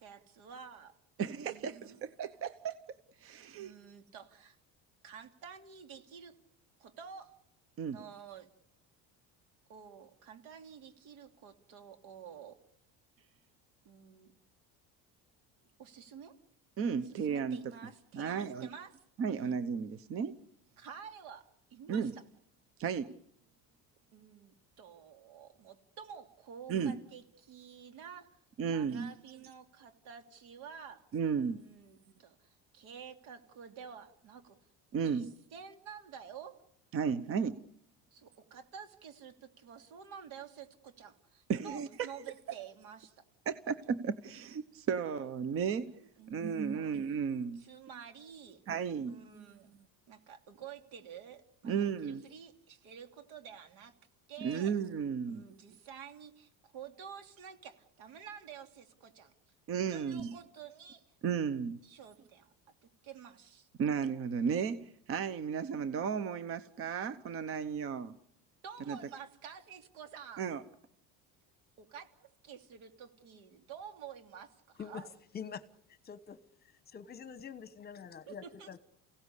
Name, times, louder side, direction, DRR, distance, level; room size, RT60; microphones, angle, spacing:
voice 1, 0.0-1.0 1.4-2.0 3.5-4.6 5.0-6.3 6.8-7.4 7.9-8.5 9.7-12.6 13.8-14.3 15.8-16.3 17.3-18.9 20.8-22.1 24.1-28.4 28.7-31.0 31.4-34.6 35.0-36.6 38.1-43.1 46.0-46.9 47.6-48.6 49.0-49.7 50.1-53.9 54.3-54.8 55.3-59.3 59.9-61.0 61.8-62.5 63.0-63.7 68.6-70.5 71.8-75.1 78.3-78.8, right 7 dB, 80° right, 6 dB, 3.0 m, -50 dB
voice 2, 1.2-2.8 3.2-3.7 7.8-8.0 16.8-17.6 18.1-18.7 19.2-20.3 21.9-22.1 22.8-23.2 26.7-26.9 28.6-29.1 31.1-31.7 34.9-35.3 36.9-37.6 41.5-42.1 43.5-45.9 46.3-47.6 48.7-49.5 51.6-52.2 54.4-55.5 59.7-60.4 61.2-61.8 63.8-68.2 68.9-69.0 70.4-70.6, right 6 dB, 40° right, 13 dB, 0.9 m, -34 dB
voice 3, 76.0-76.4 76.9-78.8, left 7 dB, 25° left, 14 dB, 1.1 m, -45 dB
29.5 x 17.0 x 8.3 m, 0.73 s
cardioid pair, 150°, 35 cm